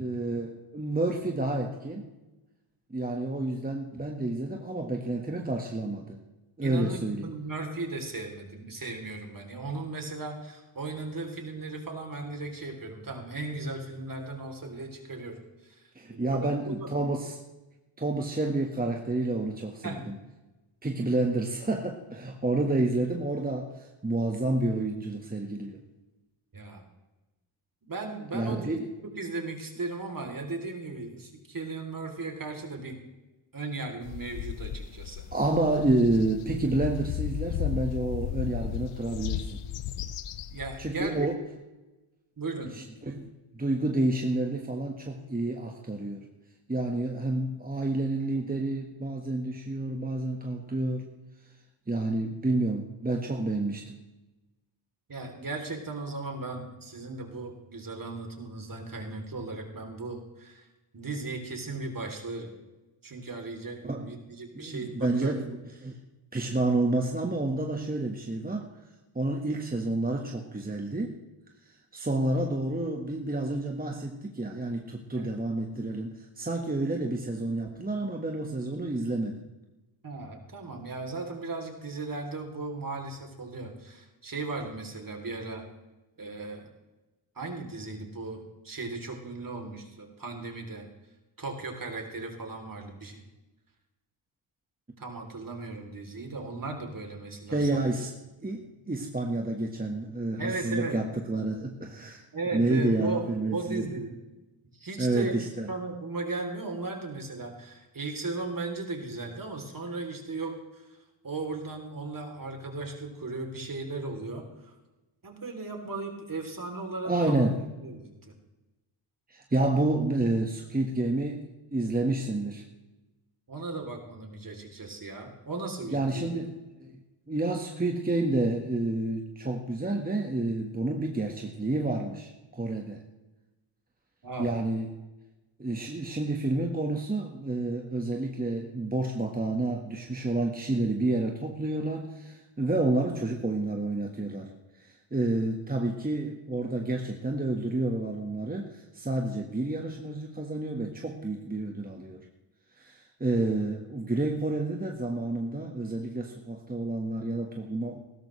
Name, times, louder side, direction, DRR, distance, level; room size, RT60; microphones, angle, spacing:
voice 1, 0.0-2.1 2.9-6.2 6.6-7.3 15.9-17.4 18.0-20.2 20.8-25.8 28.3-28.9 35.3-39.6 40.8-41.4 42.7-42.8 43.1-46.3 46.7-51.1 51.9-53.9 63.8-64.1 64.5-66.0 66.3-68.7 69.1-71.2 71.9-79.5 97.5-98.1 98.4-103.9 105.0-105.7 117.0-117.6 119.3-122.6 125.9-126.5 126.8-126.9 127.3-133.0 134.4-135.0 135.6-144.5 144.8-152.2 152.8-158.0, right 2 dB, 20° right, 2 dB, 1.5 m, -29 dB
voice 2, 6.6-15.4 15.6-15.8 16.1-16.9 19.8-20.1 26.5-26.8 27.8-28.7 29.0-33.0 33.5-35.2 40.5-41.3 42.4-42.7 55.1-60.7 60.9-62.5 63.0-65.3 75.1-75.3 80.0-85.7 86.2-86.7 87.3-90.9 91.4-93.2 95.0-97.8 100.4-101.0 102.3-104.2 104.7-105.4 105.7-110.9 111.2-114.7 115.2-117.4 117.8-118.3 123.5-126.2 134.2-134.5, right 3 dB, 40° right, 3 dB, 3.3 m, -36 dB
sound 1, 34.0-41.2, left 10 dB, 85° left, 0.7 m, -35 dB
17.0 x 13.0 x 3.3 m, 1.1 s
cardioid pair, 60°, 49 cm